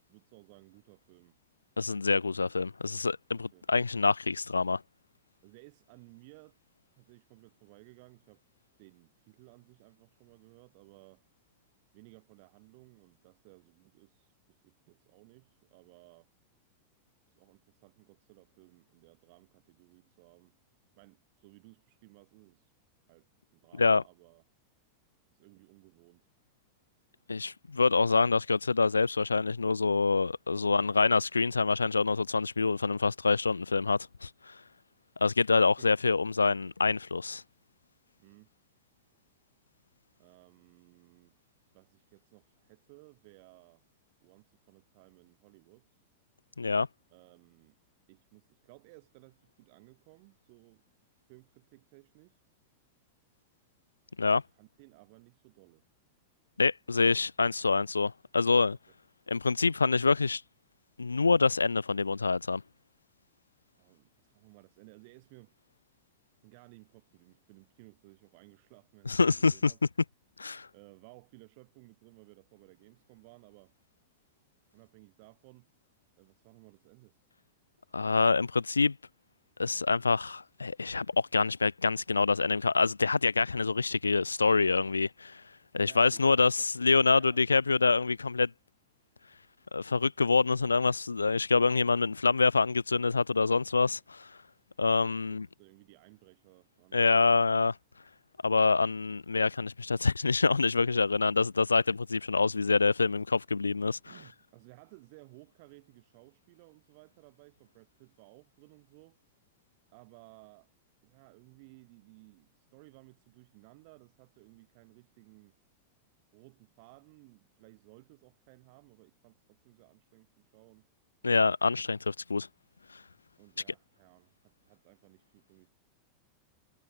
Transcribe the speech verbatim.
Würdest du auch sagen, guter Film? Das ist ein sehr guter Film. Es ist im Prin- Okay. eigentlich ein Nachkriegsdrama. Also der ist an mir tatsächlich komplett vorbeigegangen. Ich habe den Titel an sich einfach schon mal gehört, aber weniger von der Handlung und dass der so gut ist, wusste ich jetzt auch nicht. Aber ist auch interessant, einen Godzilla-Film in der Dramenkategorie zu haben. Ich meine, so wie du es beschrieben hast, ist es halt ein Drama, Ja, aber ist irgendwie ungewohnt. ich würde auch sagen, dass Godzilla selbst wahrscheinlich nur so, so an reiner Screentime wahrscheinlich auch nur so zwanzig Minuten von einem fast drei Stunden Film hat. Also es geht halt auch Okay. sehr viel um seinen Einfluss. Hm. Ähm, was ich jetzt noch hätte, wäre Once Upon a Time in Hollywood. Ja, Ähm, ich muss, ich glaube, er ist relativ gut angekommen, so filmkritiktechnisch. ja. Ich fand den aber nicht so dolle. Nee, sehe ich eins zu eins so. Also Okay. im Prinzip fand ich wirklich nur das Ende von dem unterhaltsam. Ähm, was war nochmal das Ende? Also er ist mir gar nicht im Kopf geblieben. Ich bin im Kino tatsächlich auch eingeschlafen, wenn ich den gesehen habe. Äh, war auch viel Erschöpfung mit drin, weil wir davor bei der Gamescom waren, aber unabhängig davon, äh, was war nochmal das Ende? Äh, im Prinzip ist einfach, ich habe auch gar nicht mehr ganz genau das Ende im Kopf. Also der hat ja gar keine so richtige Story irgendwie. Ich Ja, weiß nur, ich, dass das, Leonardo ja, DiCaprio da irgendwie komplett äh, verrückt geworden ist und irgendwas, äh, ich glaube, irgendjemand mit einem Flammenwerfer angezündet hat oder sonst was. genau, Ähm, stimmt. Irgendwie die Einbrecher waren ja, das Problem. ja, aber an mehr kann ich mich tatsächlich auch nicht wirklich erinnern. Das, das sagt im Prinzip schon aus, wie sehr der Film im Kopf geblieben ist. Also er hatte sehr hochkarätige Schauspieler und so weiter dabei. Ich glaube, Brad Pitt war auch drin und so. Aber ja, irgendwie die, die Story war mir zu durcheinander. Das hatte irgendwie keinen richtigen roten Faden. Vielleicht sollte es auch keinen haben, aber ich fand es trotzdem sehr anstrengend zu schauen. Ja, anstrengend trifft's gut. Und Ich, ge- ja, keine Ahnung, hat, hat einfach nicht viel für mich.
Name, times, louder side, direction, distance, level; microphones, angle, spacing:
voice 1, 0.1-1.4 3.3-3.7 5.4-6.6 6.9-8.4 8.8-11.2 11.9-16.3 17.3-20.6 21.0-22.7 23.1-24.4 25.3-26.3 35.8-35.9 38.2-38.5 40.2-41.4 41.7-43.8 44.2-46.0 47.1-47.8 48.1-50.8 51.3-52.4 54.3-55.8 58.9-59.0 63.7-65.5 66.4-69.8 70.7-73.7 74.7-75.7 76.2-77.2 85.8-86.7 94.9-97.5 103.8-109.2 109.9-110.7 111.0-115.5 116.3-120.9 123.4-125.7, right 28 dB, 45° right, 6.5 m, -58 dB
voice 2, 1.8-4.8 23.8-24.0 27.3-34.6 35.2-37.4 46.6-46.9 54.2-54.4 56.6-58.8 59.3-60.4 61.0-62.6 69.1-69.7 70.4-70.7 77.9-78.9 79.6-85.4 85.7-88.5 89.7-94.3 94.8-95.5 96.9-97.7 98.4-104.0 121.2-122.5 122.9-123.0, left 4 dB, 80° left, 0.5 m, -26 dB
figure-of-eight pair, 90°, 0 cm